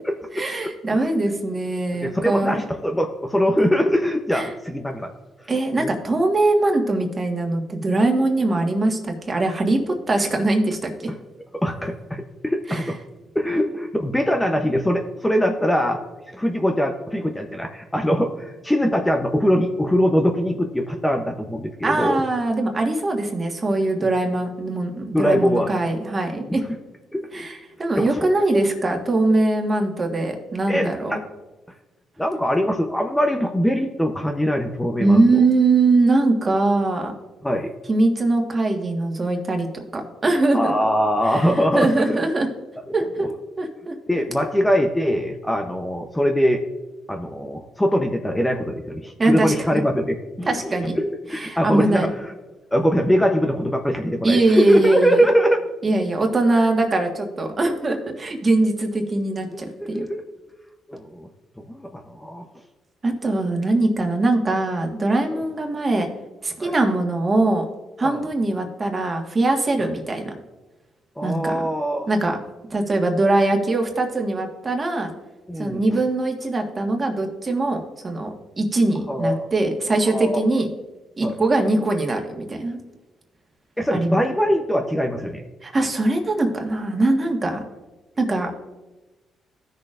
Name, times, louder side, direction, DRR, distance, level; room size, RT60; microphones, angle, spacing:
voice 1, 0.3-2.6 4.3-4.5 5.5-11.1 12.7-12.9 21.8-26.6 27.3-31.2 35.0-37.1 37.9-40.7 41.2-42.5 42.9-43.3 43.6-43.9 49.2-49.8 50.5-51.0 51.3-52.1 54.2-55.2 55.8-60.1 63.0-66.1 66.4-67.6 68.0-70.3 71.2-71.6 72.1-72.4 72.7-75.1 75.6-80.7 81.2-82.8 83.9-84.2 85.6-87.6 88.2-88.5, right 2 dB, 30° right, 3 dB, 1.5 m, -22 dB
voice 2, 2.0-5.1 5.8-6.0 11.6-13.0 13.3-16.0 16.3-22.2 24.0-24.1 25.1-25.7 26.4-26.6 27.1-27.3 28.0-28.1 30.7-31.2 32.2-35.4 37.4-37.7 40.5-42.2 43.2-43.3 44.1-46.6 47.1-50.5 50.7-52.3 52.7-55.6 59.9-60.2 60.9-61.3 61.7-62.4 66.6-66.7 68.0-68.3 71.2-72.1 75.5-75.8 79.1-79.4 80.1-80.4 81.2-81.4 83.8-85.4, equal, 10° left, 4 dB, 0.7 m, -22 dB
15.5 x 6.6 x 2.5 m, 1.1 s
cardioid pair, 90°, 0 cm